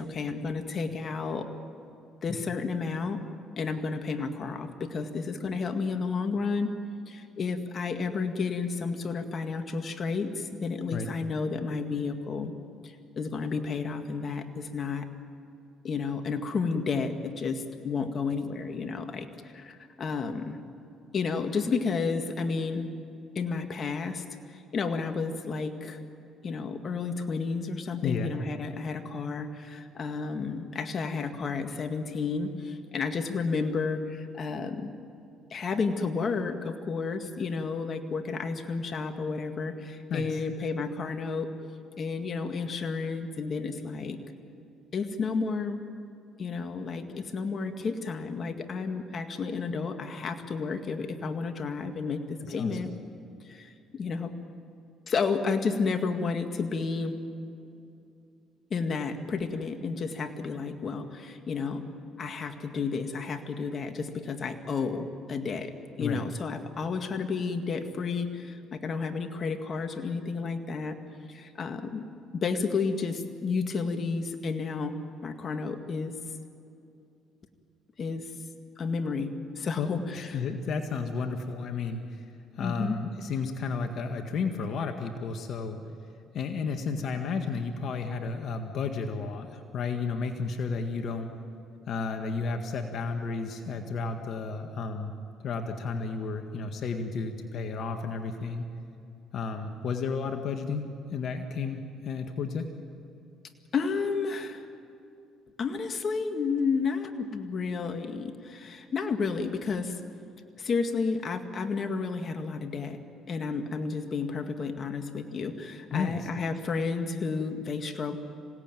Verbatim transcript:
okay, I'm going to take out this certain amount and I'm going to pay my car off because this is going to help me in the long run. If I ever get in some sort of financial straits, then at least Right. I know that my vehicle is going to be paid off and that is not, you know, an accruing debt that just won't go anywhere, you know, like, um, you know, just because, I mean, in my past, you know, when I was like, you know, early twenties or something, you Yeah. know, I had a, I had a car. Um, actually, I had a car at seventeen, and I just remember um, having to work, of course, you know, like work at an ice cream shop or whatever, Nice. and pay my car note and, you know, insurance. And then it's like, it's no more, you know, like it's no more kid time. Like I'm actually an adult. I have to work if, if I want to drive and make this That's payment, awesome. you know. So I just never wanted to be in that predicament and just have to be like, well, you know, I have to do this, I have to do that just because I owe a debt, you know. Right. So I've always tried to be debt free. Like I don't have any credit cards or anything like that. Um, basically just utilities, and now my car note is is a memory. So, Well, th- that sounds wonderful. I mean, um, it mhm. seems kind of like a, a dream for a lot of people. So, in, in a sense, I imagine that you probably had a, a budget a lot, right? You know, making sure that you don't, uh, that you have set boundaries uh, throughout the um, throughout the time that you were, you know, saving to to pay it off and everything. Um, was there a lot of budgeting and that came uh, towards it? um, honestly, not really. Not really, because seriously, I've I've never really had a lot of debt. And I'm I'm just being perfectly honest with you. I, I Nice. have friends who they stroke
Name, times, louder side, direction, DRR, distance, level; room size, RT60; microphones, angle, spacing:
voice 1, 0.0-1.5 2.2-3.2 3.6-6.8 7.1-12.5 12.8-15.1 15.8-20.6 21.1-22.9 23.4-24.2 24.5-26.0 26.4-34.9 35.5-41.5 42.0-44.2 44.9-45.8 46.4-52.9 53.4-54.3 55.1-57.2 58.7-61.9 62.2-65.7 66.0-71.0 71.3-72.1 72.3-75.0 75.2-76.1 78.0-78.3 78.8-80.4 82.6-82.9 103.7-104.7 105.6-110.0 110.6-113.0 113.3-118.2, left 4 dB, 45° left, 6 dB, 2.0 m, -31 dB
voice 2, 28.0-28.3 40.1-40.4 52.6-52.9 66.0-66.3 79.8-82.2 82.6-85.8 86.3-91.3 91.9-95.1 95.4-98.7 99.3-102.7 115.9-116.3, left 4 dB, 65° left, 5 dB, 1.8 m, -32 dB
26.5 x 17.5 x 9.2 m, 2.6 s
supercardioid pair, 80°, 0 cm